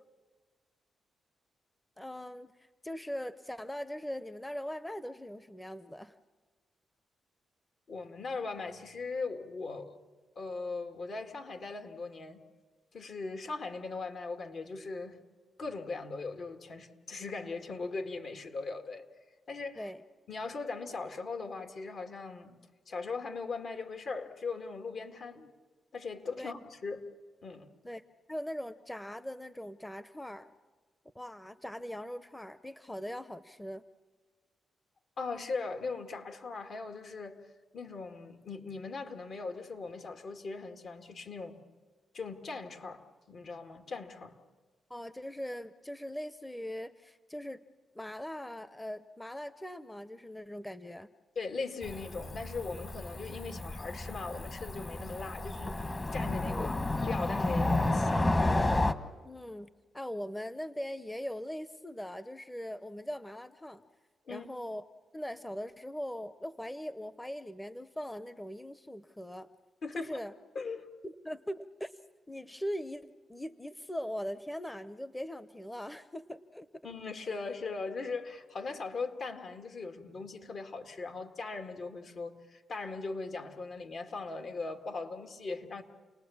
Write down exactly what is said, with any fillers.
嗯，就是想到就是你们那儿的外卖都是有什么样子的？我们那儿外卖，其实我呃我在上海待了很多年，就是上海那边的外卖，我感觉就是各种各样都有，就全是就是感觉全国各地美食都有，对。但是对，你要说咱们小时候的话，其实好像小时候还没有外卖这回事儿，只有那种路边摊，但是也都挺好对，吃。嗯，对，还有那种炸的那种炸串儿，哇，炸的羊肉串儿比烤的要好吃。哦，是那种炸串儿，还有就是那种你你们那可能没有，就是我们小时候其实很喜欢去吃那种这种蘸串儿，你知道吗？蘸串儿。哦，就是就是类似于就是麻辣呃麻辣蘸嘛，就是那种感觉。对，类似于那种，但是我们可能就是因为小孩儿吃嘛，我们吃的就没那么辣，就是蘸着那个料，但是也很香。嗯，啊，我们那边也有类似的，就是我们叫麻辣烫，然嗯，后真的小的时候，我怀疑我怀疑里面都放了那种罂粟壳，就是你吃一一一次，我的天呐，你就别想停了。嗯，是的，是的，就是好像小时候，但凡就是有什么东西特别好吃，然后家人们就会说，大人们就会讲说，那里面放了那个不好的东西，让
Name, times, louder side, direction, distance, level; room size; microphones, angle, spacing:
voice 1, 2.0-6.1 19.8-20.0 26.4-26.5 27.8-30.5 31.1-33.8 44.9-47.6 47.9-51.1 56.5-56.7 59.2-59.7 59.9-63.8 64.3-64.8 65.1-69.5 69.9-70.3 71.0-71.9 72.3-76.8, equal, 10° left, 0.7 m, -41 dB
voice 2, 7.9-9.9 10.4-12.4 12.9-15.2 15.6-19.1 19.5-19.9 20.3-22.6 22.9-25.5 25.9-27.1 27.4-27.7 35.2-37.4 37.7-41.6 42.1-44.4 51.4-55.8 56.1-58.5 64.3-64.5 69.8-70.2 70.5-70.9 76.8-85.8, left 4 dB, 65° left, 2.2 m, -39 dB
Cricket / Motor vehicle (road), 51.8-58.9, left 2 dB, 30° left, 1.3 m, -31 dB
29.5 x 19.5 x 7.3 m
cardioid pair, 70°, 0 cm